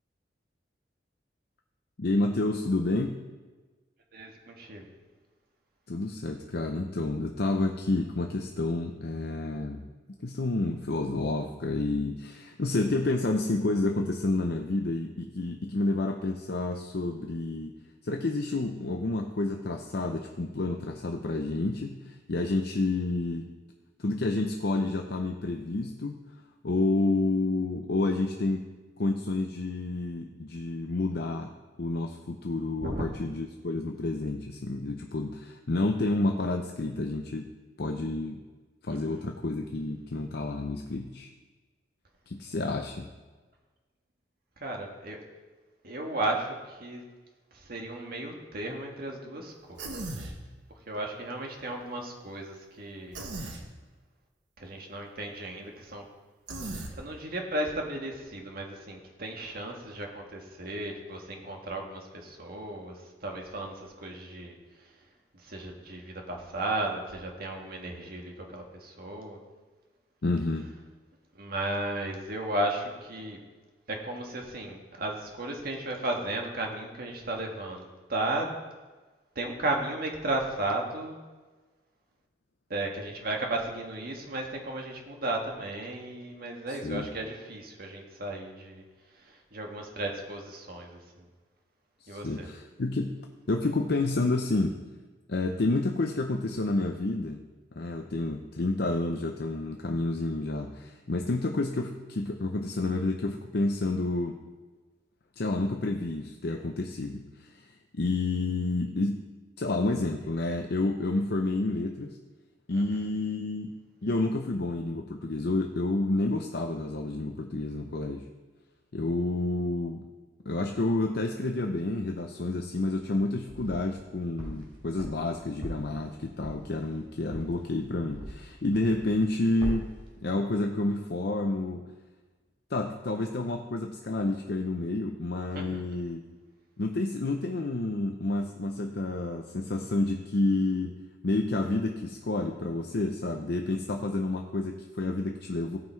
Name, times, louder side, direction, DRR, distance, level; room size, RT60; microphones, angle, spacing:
voice 1, 2.0-3.2 5.9-9.9 10.2-17.7 18.0-23.5 24.0-26.2 26.6-28.6 29.0-37.5 37.8-38.4 38.8-41.3 42.3-43.1 70.2-70.7 86.7-87.1 92.0-93.2 93.5-94.8 95.3-97.4 97.8-104.4 105.4-109.2 109.6-112.2 112.7-113.7 114.0-118.3 118.9-120.0 120.5-129.9 130.2-131.8 132.7-136.2 136.8-141.0 141.2-145.8, left 2 dB, 60° left, 4 dB, 0.7 m, -29 dB
voice 2, 4.1-4.9 32.8-33.1 38.9-39.2 44.6-45.2 45.8-47.0 47.5-49.9 50.9-53.2 54.6-56.1 56.9-62.9 63.2-64.6 65.4-69.4 71.4-73.4 73.9-78.5 79.4-81.2 82.7-88.8 89.2-91.0 92.1-92.5 112.7-113.0 135.5-135.8, right 2 dB, 55° right, 1 dB, 1.7 m, -34 dB
Human voice, 49.8-50.4 53.1-53.6 56.5-56.9, right 2 dB, 90° right, 1.3 m, -36 dB
Footsteps on Wood, 123.0-124.0 124.4-128.6 128.8-129.3 129.6-130.1, equal, 30° right, 3.3 m, -40 dB
16.5 x 5.6 x 4.6 m, 1.3 s
head